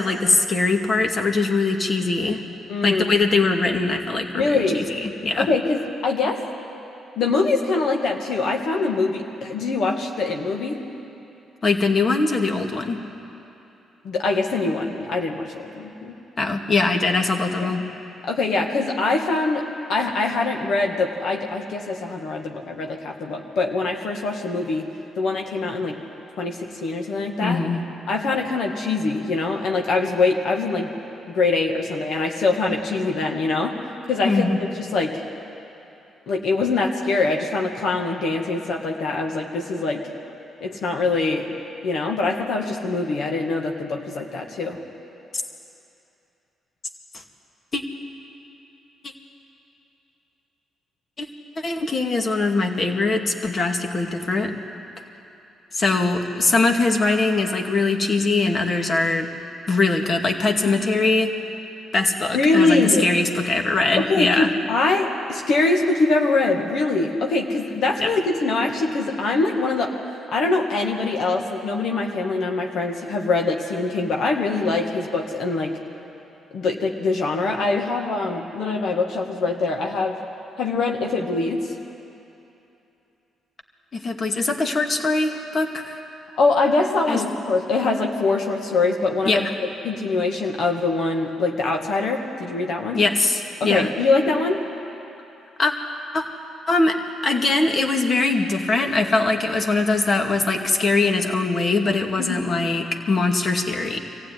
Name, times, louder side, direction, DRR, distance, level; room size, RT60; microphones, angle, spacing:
voice 1, 0.0-2.4 2.8-5.5 11.6-13.0 16.4-17.8 27.4-27.8 34.2-34.6 47.7-47.8 51.2-51.3 51.6-54.5 55.7-59.3 59.7-61.3 61.9-64.5 68.0-68.1 83.9-85.9 87.1-87.2 89.2-89.4 92.9-93.9 95.6-95.7 96.1-96.2 96.7-97.0 97.2-104.0, left 3 dB, 45° left, 4 dB, 2.4 m, -21 dB
voice 2, 2.7-3.0 4.3-4.8 5.4-6.4 7.2-10.8 14.0-15.5 15.7-16.1 17.6-17.7 18.2-24.9 25.2-26.0 26.4-27.6 28.1-30.9 31.3-33.7 34.1-34.5 34.8-35.2 36.3-40.0 40.6-41.5 41.8-44.8 60.7-60.8 62.3-63.0 64.0-69.9 70.3-75.7 76.5-80.2 80.6-81.6 86.4-89.4 89.8-93.0 93.6-94.6 102.2-102.4, left 3 dB, 70° left, 1 dB, 2.2 m, -23 dB
23.0 x 15.5 x 9.7 m, 2.9 s
supercardioid pair, 55°, 0 cm